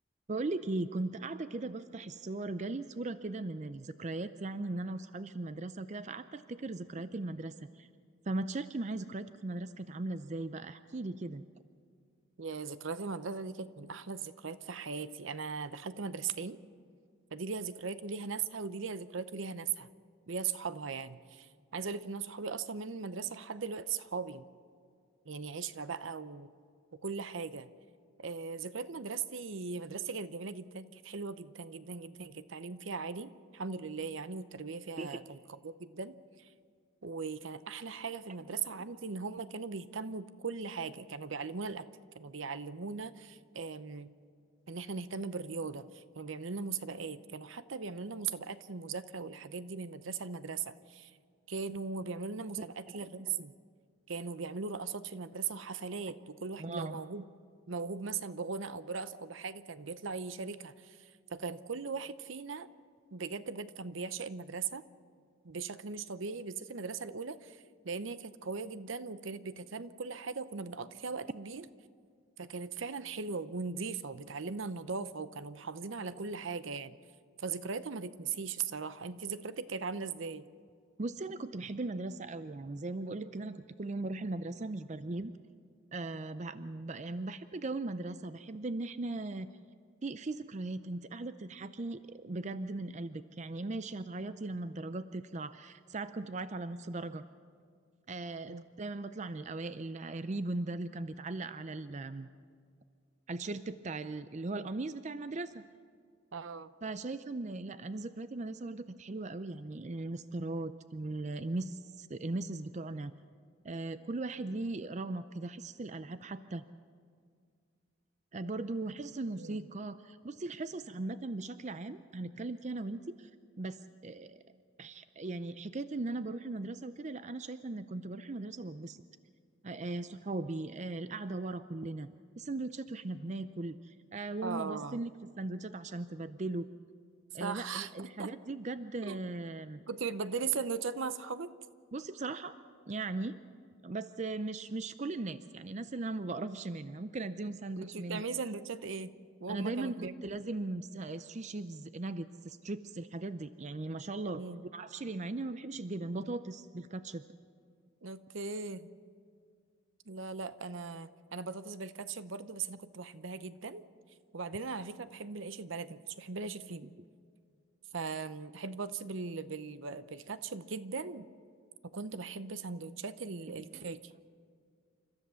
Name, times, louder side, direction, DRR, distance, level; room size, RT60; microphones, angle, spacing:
voice 1, 0.3-7.9 8.3-11.4 35.0-35.2 52.6-53.1 56.6-57.0 81.0-85.3 85.9-89.5 90.0-97.2 98.1-102.3 103.3-105.6 106.8-113.1 113.6-116.6 118.3-123.3 123.6-124.4 124.8-129.0 129.6-135.1 135.4-136.7 137.3-139.8 141.9-142.5 142.9-143.4 143.8-148.2 149.5-154.4 154.7-157.2 173.7-173.9, right 2 dB, 35° right, 12 dB, 0.5 m, -38 dB
voice 2, 12.4-16.6 17.3-19.9 20.3-24.4 25.3-26.5 27.0-27.7 28.2-36.5 37.0-41.9 42.1-44.1 44.7-51.1 51.5-53.5 54.1-57.2 57.7-62.7 63.1-64.8 65.4-71.6 72.4-77.0 77.4-80.5 98.5-98.6 106.3-106.7 119.4-119.6 134.4-135.0 137.4-138.3 139.0-139.2 139.9-141.5 147.8-149.1 149.4-150.1 154.4-154.6 158.0-158.9 160.1-163.8 164.3-166.9 167.9-171.3 171.9-174.0, right 5 dB, 70° right, 14 dB, 0.7 m, -39 dB
29.5 x 13.5 x 7.0 m, 2.1 s
head